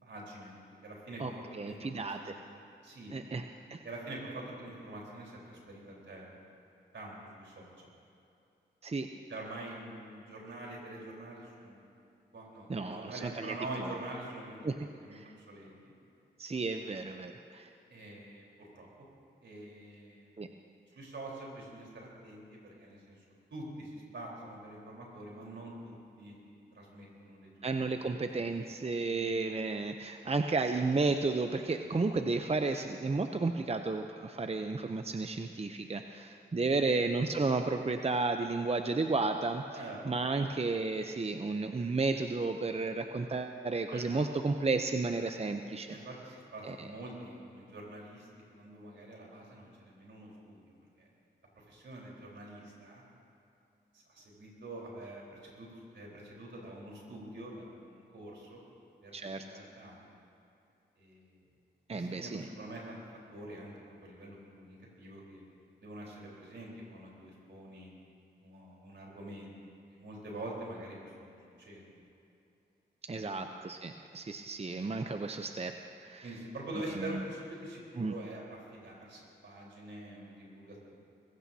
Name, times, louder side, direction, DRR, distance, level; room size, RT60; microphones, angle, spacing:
voice 1, 0.0-0.6 0.8-2.4 2.8-3.1 3.8-6.5 6.9-7.9 9.3-11.8 12.3-15.7 17.9-18.9 19.4-20.6 20.9-23.2 23.5-26.4 26.7-27.5 28.0-28.6 29.0-29.4 36.6-36.9 39.7-40.0 40.4-40.6 43.9-44.3 45.9-50.6 51.0-51.1 51.7-53.0 53.9-58.7 59.0-60.1 61.0-61.3 61.9-63.0 63.3-65.4 65.8-67.9 68.4-69.5 69.9-71.9 73.1-73.4 76.2-80.9, right 1 dB, 75° right, -3 dB, 4.3 m, -46 dB
voice 2, 1.2-2.3 3.1-3.4 3.7-3.8 8.8-9.1 12.7-13.5 14.6-14.7 15.1-15.2 16.4-17.7 20.4-20.5 27.6-39.6 40.0-45.9 46.6-46.8 59.1-59.4 61.9-62.5 73.1-75.8 76.0-76.2 77.0-77.1 78.0-78.1, right 3 dB, 30° right, 6 dB, 0.7 m, -32 dB
21.5 x 16.5 x 2.9 m, 2.6 s
cardioid pair, 45°, 19 cm